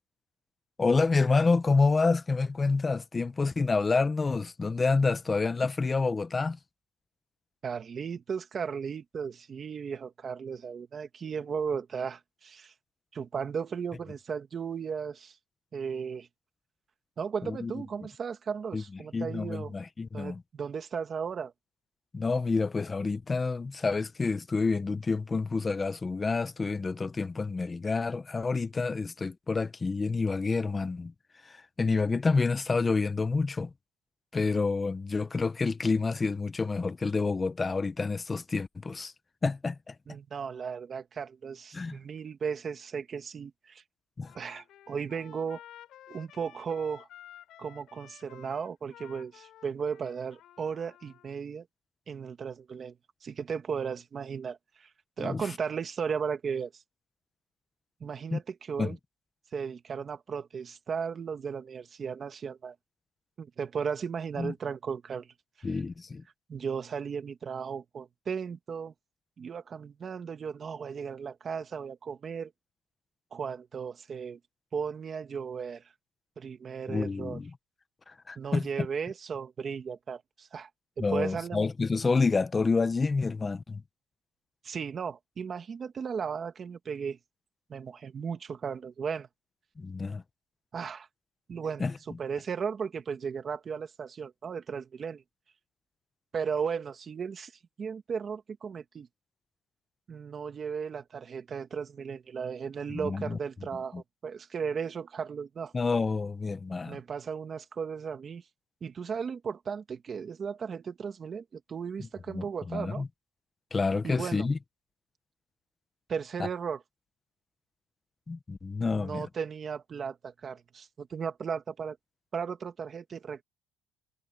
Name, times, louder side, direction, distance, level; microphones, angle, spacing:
voice 1, 0.8-6.6 17.4-17.8 18.7-18.8 19.1-20.4 22.1-31.1 31.4-33.7 34.3-39.1 39.4-39.9 41.7-42.0 44.2-44.3 55.2-55.5 58.3-58.4 58.8-58.9 64.4-64.5 65.6-66.2 76.9-77.5 78.1-78.9 81.0-83.8 89.8-90.2 91.8-91.9 102.9-103.4 103.9-104.0 105.7-107.0 112.3-113.1 113.7-114.6 116.4-116.5 118.3-119.3, left 4 dB, 15° left, 0.8 m, -28 dB
voice 2, 7.6-12.7 13.1-15.3 15.7-16.3 17.2-19.7 20.1-21.5 40.1-43.8 44.3-45.6 46.1-47.1 47.6-51.7 52.1-53.0 53.2-54.9 55.2-56.8 58.0-59.0 59.5-62.7 63.4-65.3 66.5-68.9 69.4-72.5 73.3-74.4 74.7-75.8 76.4-77.4 78.4-80.7 81.0-81.7 84.6-87.2 87.7-89.3 90.7-91.1 91.5-95.2 96.3-97.5 97.8-99.1 100.1-105.7 106.9-108.4 108.8-113.0 114.0-114.5 116.1-116.8 118.9-122.0 122.3-123.4, right 6 dB, 30° right, 2.3 m, -35 dB
Trumpet, 44.2-51.3, left 12 dB, 55° left, 7.7 m, -53 dB
cardioid pair, 160°, 0 cm